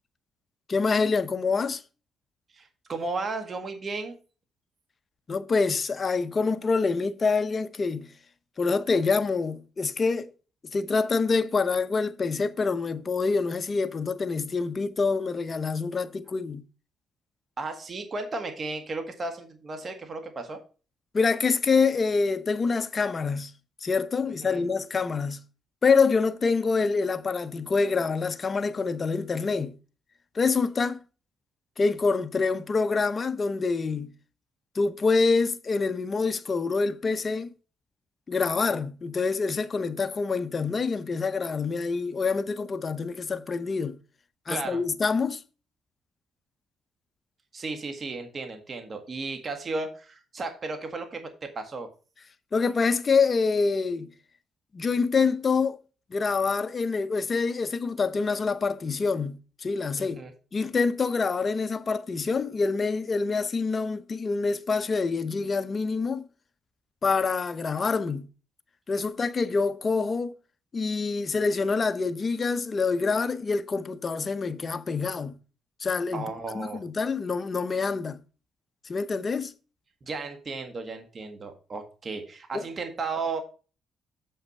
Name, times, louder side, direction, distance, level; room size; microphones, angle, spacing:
voice 1, 0.7-1.8 5.3-8.1 8.6-10.3 10.7-16.6 21.1-23.5 23.8-25.4 25.8-29.7 30.3-31.0 31.8-34.1 34.7-37.5 38.3-44.0 44.5-45.4 52.5-54.1 54.7-55.8 56.1-60.2 60.5-66.3 67.0-68.3 68.9-70.3 70.7-75.3 75.8-76.2 76.5-78.2 78.8-79.5 82.5-82.6, left 4 dB, 35° left, 0.8 m, -26 dB
voice 2, 2.5-4.1 17.6-20.6 24.4-24.6 44.5-44.8 47.5-51.9 60.0-60.3 76.1-76.8 80.0-83.4, right 3 dB, 40° right, 1.6 m, -34 dB
7.3 x 5.7 x 5.3 m
cardioid pair, 90°, 0 cm